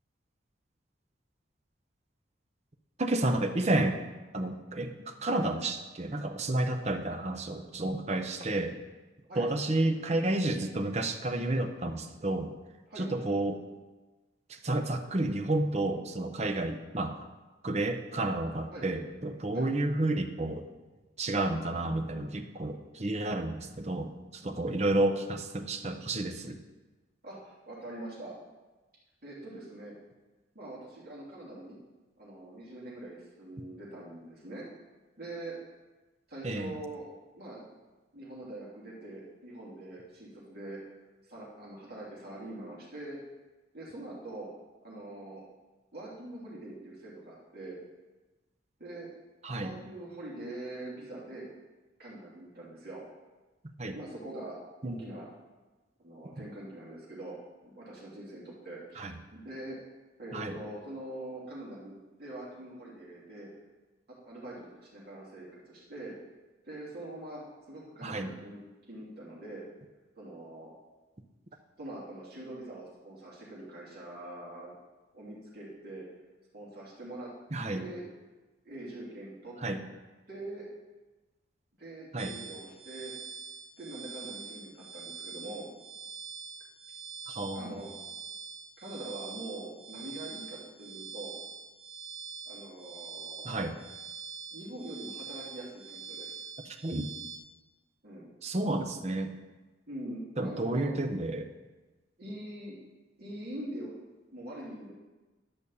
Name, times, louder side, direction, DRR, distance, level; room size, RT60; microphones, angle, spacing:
voice 1, 3.0-4.0 4.3-8.8 9.4-12.5 13.0-13.6 14.5-17.3 17.6-20.6 21.2-24.1 24.4-26.6 36.4-36.7 49.4-49.7 53.8-53.9 54.8-55.0 59.0-59.1 60.3-60.6 68.0-68.3 77.5-77.8 79.6-79.8 82.1-82.3 87.3-87.8 93.4-93.7 96.7-97.1 98.4-99.3 100.4-101.5, right 2 dB, 35° right, 6 dB, 0.7 m, -31 dB
voice 2, 27.2-28.3 29.2-29.9 30.5-31.8 32.2-34.7 35.2-35.6 36.3-37.1 37.4-37.6 38.1-40.8 41.2-43.2 43.7-44.5 44.8-45.4 45.9-47.8 48.8-49.1 49.6-51.5 52.0-53.0 53.9-54.5 54.8-55.3 56.0-57.4 57.6-59.8 60.2-63.5 64.2-66.1 66.6-67.4 67.7-68.6 68.9-69.6 70.2-70.7 71.8-74.7 75.1-76.0 76.5-77.3 77.7-78.0 78.6-79.5 80.3-80.7 81.8-83.1 83.8-85.7 87.5-87.9 88.8-91.3 92.5-93.5 94.5-96.4 98.0-98.3 99.9-100.9 102.2-102.8 103.2-103.9 104.3-104.9, right 1 dB, 50° right, -6 dB, 2.8 m, -43 dB
sound 1, 82.2-97.4, right 6 dB, 75° right, 1.5 m, -44 dB
11.0 x 5.3 x 7.1 m, 1.2 s
head